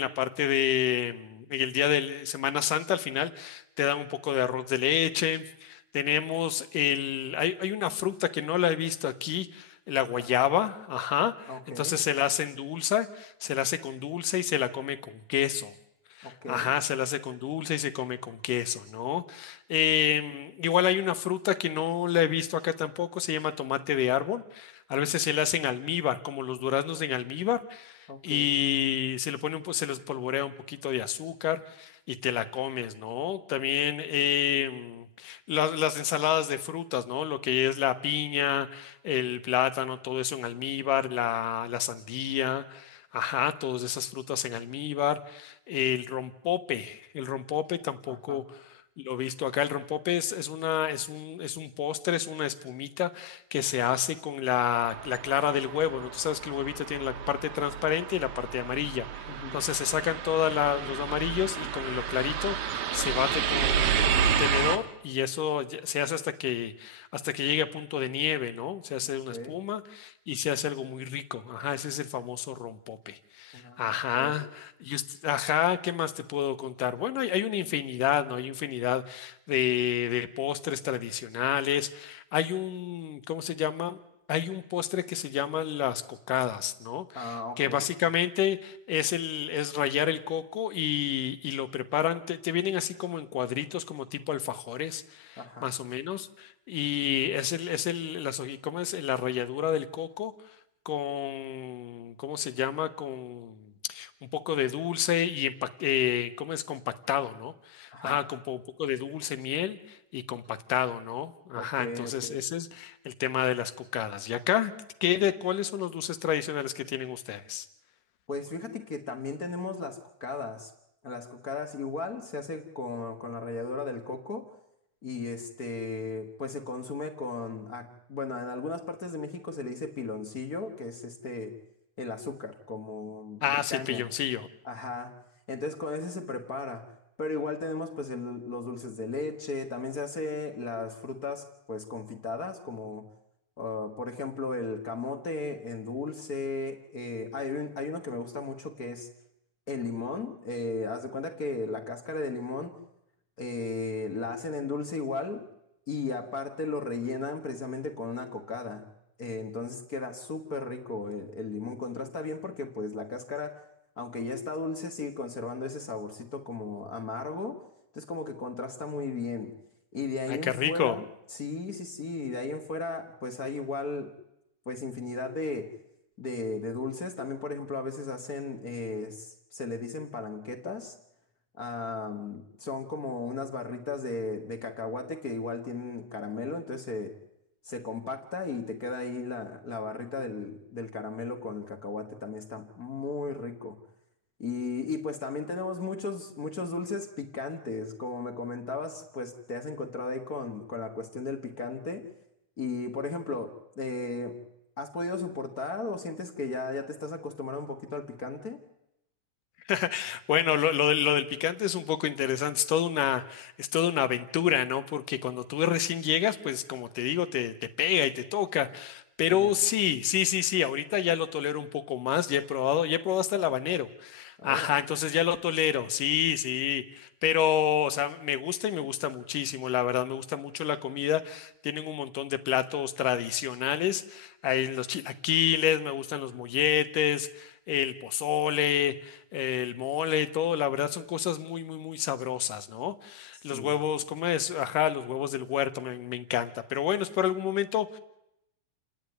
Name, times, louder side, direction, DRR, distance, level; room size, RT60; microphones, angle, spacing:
voice 1, 0.0-11.5 11.8-15.7 16.2-48.6 49.0-59.3 59.5-84.0 84.3-100.3 100.9-106.8 107.1-114.7 115.0-117.7 133.4-134.5 170.3-171.0 209.7-248.0, left 11 dB, 85° left, 11 dB, 2.6 m, -29 dB
voice 2, 11.5-12.0 16.2-16.7 28.1-28.5 48.1-48.4 59.3-59.6 69.3-69.6 73.5-74.4 87.1-87.9 95.4-95.7 107.9-108.2 111.6-112.4 118.3-120.7 121.0-124.5 125.0-131.5 132.0-134.1 134.6-135.2 135.5-136.9 137.2-143.1 143.6-149.1 149.7-152.8 153.4-155.5 155.9-158.9 159.2-163.6 164.0-167.6 167.9-169.5 169.9-174.1 174.7-175.7 176.2-180.9 181.6-187.1 187.6-193.8 194.4-202.1 202.6-204.4 204.8-208.6 219.3-219.5 224.4-224.8 243.5-243.7, left 4 dB, 45° left, 6 dB, 1.3 m, -35 dB
sound 1, 54.8-64.8, right 8 dB, 65° right, 2.3 m, -30 dB
30.0 x 10.5 x 9.3 m, 0.83 s
omnidirectional pair, 3.7 m